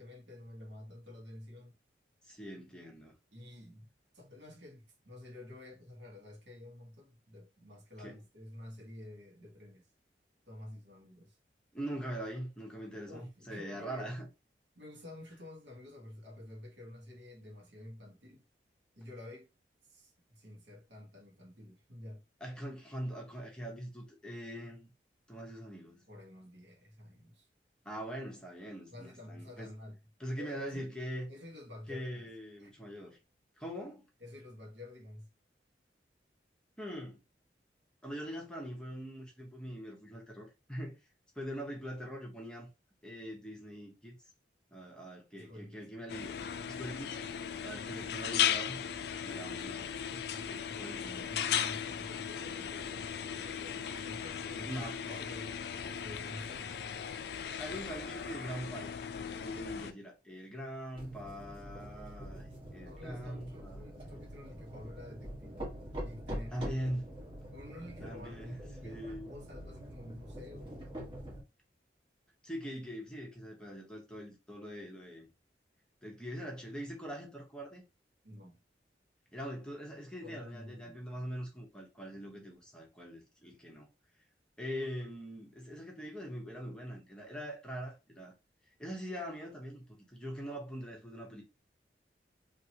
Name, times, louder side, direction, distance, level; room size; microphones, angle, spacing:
voice 1, 0.0-1.8 3.3-9.9 10.5-11.4 13.1-14.1 14.7-18.4 18.9-19.5 19.9-22.2 26.1-27.5 28.9-30.0 30.4-30.9 31.3-32.3 32.6-32.7 34.2-35.3 45.3-45.8 50.3-55.5 56.0-56.8 62.6-65.7 66.0-66.9 67.5-70.7 78.2-78.6 80.2-81.0, left 1 dB, 85° right, 1.3 m, -50 dB
voice 2, 2.2-3.1 8.0-8.2 11.7-14.3 22.4-24.9 25.3-26.1 27.8-29.7 30.2-31.3 31.9-33.2 33.6-34.0 36.8-37.2 38.0-41.0 41.3-42.7 43.0-44.2 44.7-46.3 46.7-47.2 47.6-50.4 50.8-51.3 54.6-55.2 57.6-63.9 66.5-67.1 68.0-68.6 68.8-69.3 72.4-75.3 76.0-77.8 79.3-83.9 84.6-88.3 88.8-91.4, equal, 5° left, 0.9 m, -42 dB
sound 1, 46.1-59.9, left 8 dB, 60° left, 0.3 m, -37 dB
sound 2, 60.9-71.4, equal, 30° right, 1.3 m, -45 dB
2.9 x 2.9 x 2.8 m
head